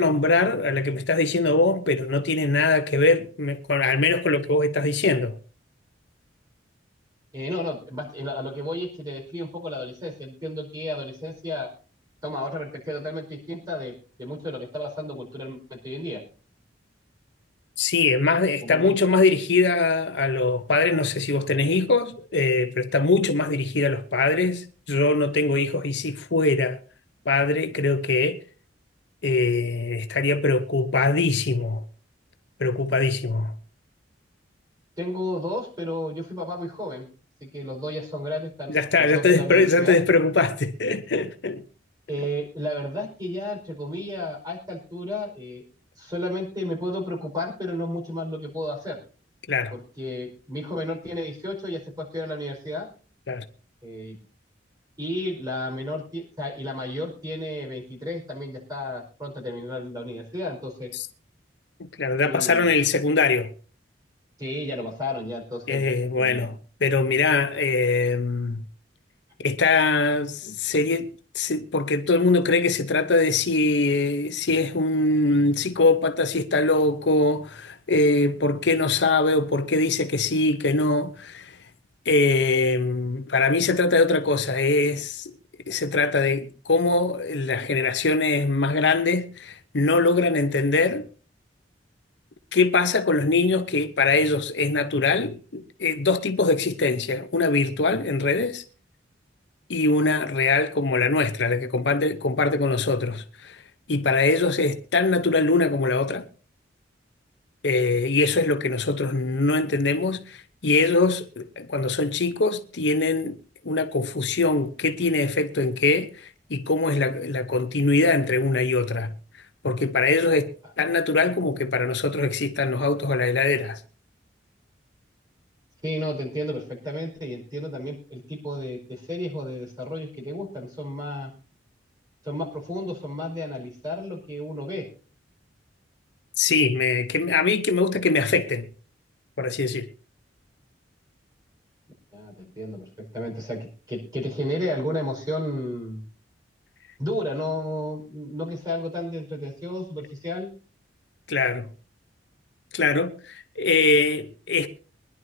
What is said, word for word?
nombrar a la que me estás diciendo vos, pero no tiene nada que ver, me- con, al menos con lo que vos estás diciendo. Eh, no, no, bas- eh, a lo que voy es que te describe un poco la adolescencia. Entiendo que adolescencia toma otra perspectiva totalmente distinta de, de mucho de lo que está pasando culturalmente hoy en día. Sí, es más, O está por lo menos, mucho más dirigida a los padres. No sé si vos tenés hijos, eh, pero está mucho más dirigida a los padres. Yo no tengo hijos y si fuera padre, creo que eh, estaría preocupadísimo, preocupadísimo. tengo dos, pero yo fui papá muy joven, así que los dos ya son grandes, Ya están está, los ya te, dos en la despre- ya te universidad. despreocupaste. Eh, la verdad es que ya, entre comillas, a esta altura, eh, solamente me puedo preocupar, pero no mucho más lo que puedo hacer, Claro, porque mi hijo menor tiene dieciocho, ya se fue a estudiar a la universidad, claro. eh, y la menor, ti- o sea, y la mayor tiene veintitrés, también ya está pronto a terminar la universidad, entonces, Claro, ya pasaron el eh, secundario. sí, ya lo pasaron, ya, entonces, Eh, eh, bueno, pero mirá, eh, esta serie, se- porque todo el mundo cree que se trata de si, si es un psicópata, si está loco, eh, por qué no sabe o por qué dice que sí, que no. Eh, para mí se trata de otra cosa, es, se trata de cómo las generaciones más grandes no logran entender qué pasa con los niños que para ellos es natural, eh, dos tipos de existencia, una virtual en redes y una real como la nuestra, la que comparte, comparte con nosotros. Y para ellos es tan natural una como la otra, eh, y eso es lo que nosotros no entendemos. Y ellos, cuando son chicos, tienen una confusión, qué tiene efecto en qué y cómo es la, la continuidad entre una y otra. Porque para ellos es tan natural como que para nosotros existan los autos o las heladeras. sí, no, te entiendo perfectamente y entiendo también el tipo de, de series o de desarrollos que te gustan, son más, son más profundos, son más de analizar lo que uno ve. Sí, me, que, a mí que me gusta que me afecten, por así decir. Ah, te entiendo perfectamente. O sea, que, que- que te genere alguna emoción dura, no, no que sea algo tan de entretención, superficial. Claro, claro. Eh, es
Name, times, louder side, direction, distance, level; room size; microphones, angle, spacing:
voice 1, 0.0-5.3 17.8-26.8 27.3-28.4 29.2-31.8 32.6-33.5 38.7-41.6 49.5-49.7 53.3-53.4 62.0-63.5 65.7-66.5 66.8-68.6 69.4-71.1 71.3-81.6 82.1-85.3 85.7-91.1 92.5-98.6 99.7-103.6 103.9-106.3 107.6-113.4 113.6-116.1 116.5-119.1 119.6-120.5 120.8-123.8 136.4-138.7 139.4-139.9 151.3-151.7 152.7-154.7, left 3 dB, 65° left, 0.8 m, -22 dB
voice 2, 7.3-11.7 12.2-16.2 18.6-19.0 35.0-37.1 37.4-40.0 42.1-45.6 46.0-49.0 49.7-52.9 53.8-54.2 55.0-60.9 62.2-62.7 64.4-65.8 66.1-66.4 125.8-131.3 132.2-134.9 142.1-146.0 147.0-150.5, left 1 dB, 20° right, 5.0 m, -32 dB
24.0 x 11.0 x 2.8 m
head